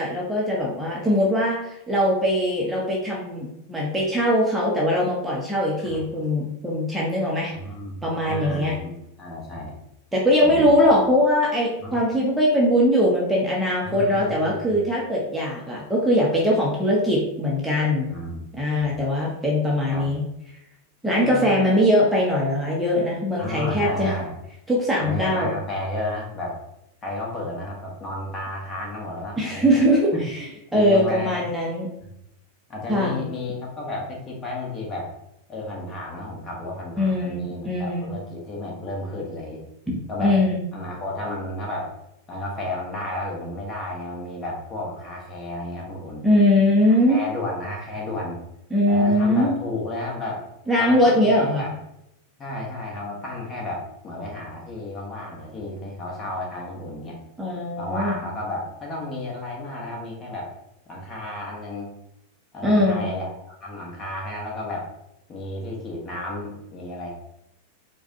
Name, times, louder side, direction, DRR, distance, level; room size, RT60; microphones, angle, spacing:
voice 1, 0.0-7.5 8.0-8.8 10.1-18.1 18.5-20.2 21.0-24.1 24.7-25.5 29.4-30.4 30.7-31.9 32.9-33.2 37.0-38.1 40.2-40.6 46.2-47.2 48.7-49.5 50.7-51.7 57.4-58.1 62.6-63.1, left 1 dB, 5° right, -5 dB, 0.8 m, -21 dB
voice 2, 7.5-8.0 8.3-9.7 10.4-10.9 11.8-12.0 13.8-14.8 18.0-18.4 18.8-18.9 19.9-20.1 21.2-21.6 23.4-24.3 25.0-26.6 27.0-29.7 30.1-30.2 30.7-31.5 32.0-32.1 32.7-35.1 35.5-39.6 40.1-40.4 40.7-41.9 42.3-46.3 47.1-48.4 48.9-50.4 50.7-51.7 52.4-57.2 57.8-60.5 60.9-61.9 62.5-64.9 65.3-67.1, left 1 dB, 25° left, -2 dB, 1.2 m, -32 dB
4.7 x 2.3 x 2.7 m, 0.81 s
figure-of-eight pair, 90°, 0 cm